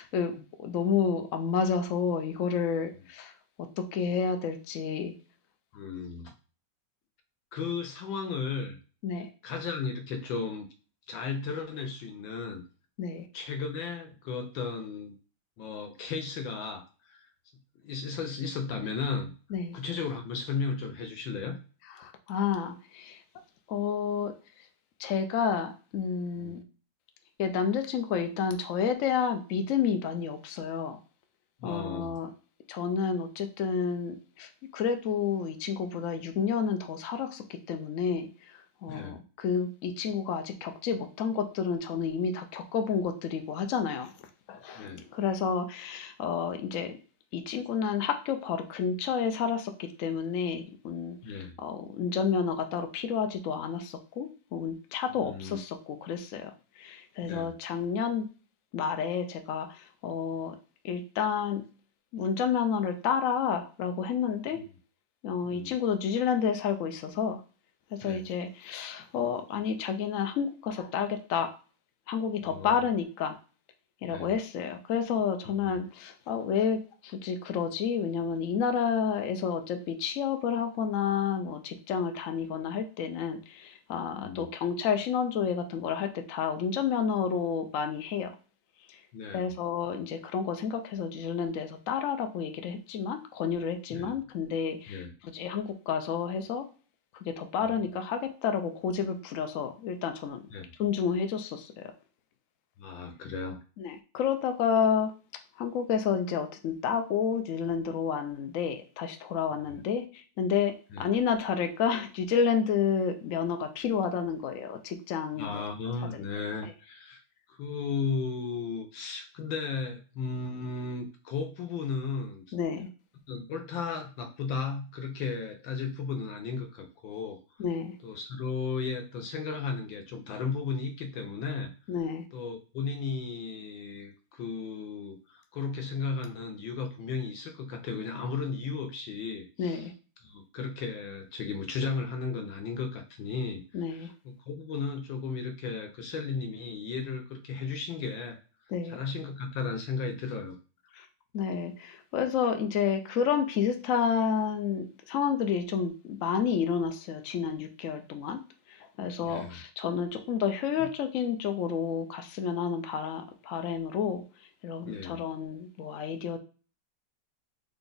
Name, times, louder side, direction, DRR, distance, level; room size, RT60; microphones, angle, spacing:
voice 1, 0.0-3.3 3.8-5.1 9.0-9.3 13.0-13.3 19.5-19.8 22.0-23.2 23.7-24.3 25.0-26.6 27.4-31.0 31.6-32.3 32.7-38.3 38.8-44.1 44.5-47.0 47.3-51.2 51.6-56.5 56.8-58.3 58.7-60.6 60.8-61.6 62.1-64.6 65.2-67.4 67.9-71.5 72.1-73.4 74.0-88.3 89.3-96.7 97.2-100.4 100.8-101.8 103.8-105.1 105.6-110.1 110.4-115.7 122.5-122.9 127.6-128.0 131.9-132.3 139.6-139.9 143.7-144.1 148.7-149.0 151.0-151.1 151.3-158.4 158.7-164.2 164.6-166.4, left 7 dB, 70° left, 7 dB, 0.7 m, -30 dB
voice 2, 5.7-6.3 7.5-8.8 9.4-10.7 11.1-12.6 13.3-15.2 15.6-17.3 17.8-19.3 19.7-21.6 26.4-26.5 31.6-32.1 38.9-39.1 44.8-45.0 51.2-51.6 55.1-55.6 57.2-57.5 64.5-64.6 65.4-65.7 68.0-68.2 72.4-72.7 74.1-74.3 75.6-75.8 84.1-84.5 89.1-89.4 93.9-94.1 94.9-95.1 97.6-97.8 100.5-100.7 102.8-103.6 109.7-109.8 110.9-111.1 115.3-117.2 117.5-122.4 123.3-127.4 128.0-131.7 132.3-139.9 140.2-144.1 144.5-148.4 148.9-150.6 159.2-159.6 160.7-160.9 164.8-165.2, left 5 dB, 85° left, 5 dB, 1.5 m, -35 dB
3.8 x 2.3 x 3.9 m, 0.35 s
omnidirectional pair, 2.1 m